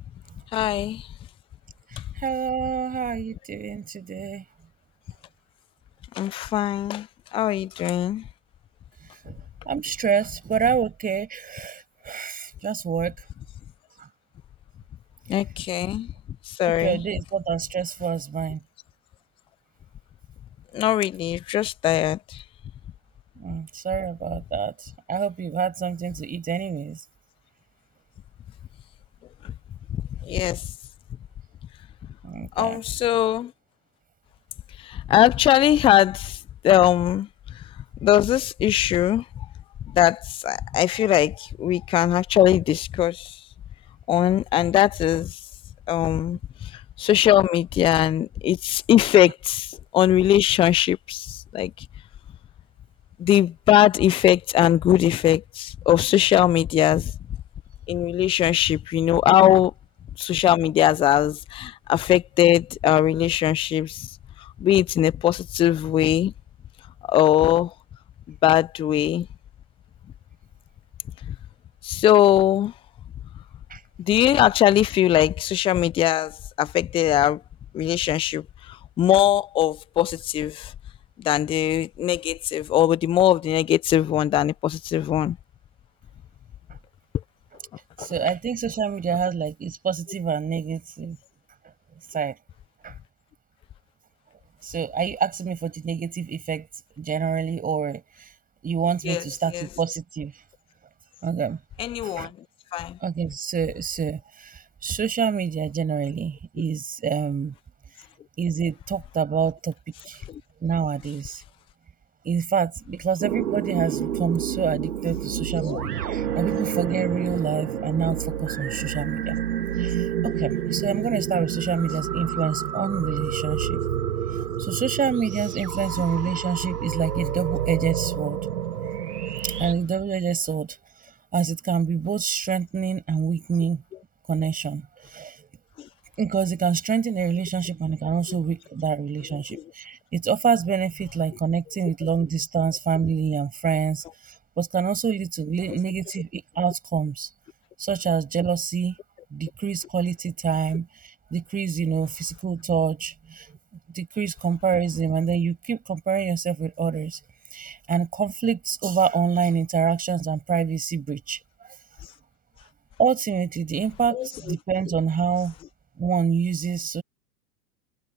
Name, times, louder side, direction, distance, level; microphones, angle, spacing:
voice 1, 0.5-1.1 6.2-7.1 7.3-8.2 15.3-16.1 16.5-17.0 20.7-22.4 30.2-30.6 32.6-33.5 34.8-36.4 36.6-37.3 38.0-39.2 39.9-43.4 44.1-45.4 45.9-51.7 53.2-57.1 57.9-59.7 60.2-64.1 64.4-66.3 67.1-67.7 68.4-69.3 71.3-71.4 71.8-72.7 74.0-77.4 77.7-80.7 81.2-85.4 88.0-88.1 99.0-99.2 99.5-99.7 101.8-102.3 102.7-103.0 110.3-110.4 115.7-115.8 139.5-139.6 164.1-164.6, left 12 dB, 10° left, 0.5 m, -20 dB
voice 2, 2.1-4.4 9.2-9.4 9.6-13.1 16.7-18.6 23.4-27.0 32.2-32.8 73.7-73.8 88.0-91.2 92.1-92.3 92.8-92.9 94.6-96.7 97.0-98.0 98.6-100.3 101.2-101.6 102.0-102.3 103.0-107.5 108.4-109.7 110.1-110.2 110.6-111.4 112.2-119.4 119.8-123.8 124.6-128.4 129.4-130.7 131.3-133.8 134.3-134.8 135.1-135.3 136.2-144.0 144.6-147.3 147.8-148.9 149.3-150.9 151.3-153.5 153.9-157.2 157.5-161.4 163.0-165.5 166.0-167.0, right 7 dB, 20° right, 6.7 m, -26 dB
Mission Control, 113.2-129.7, right 10 dB, 80° right, 2.0 m, -29 dB
hypercardioid pair, 115°, 47 cm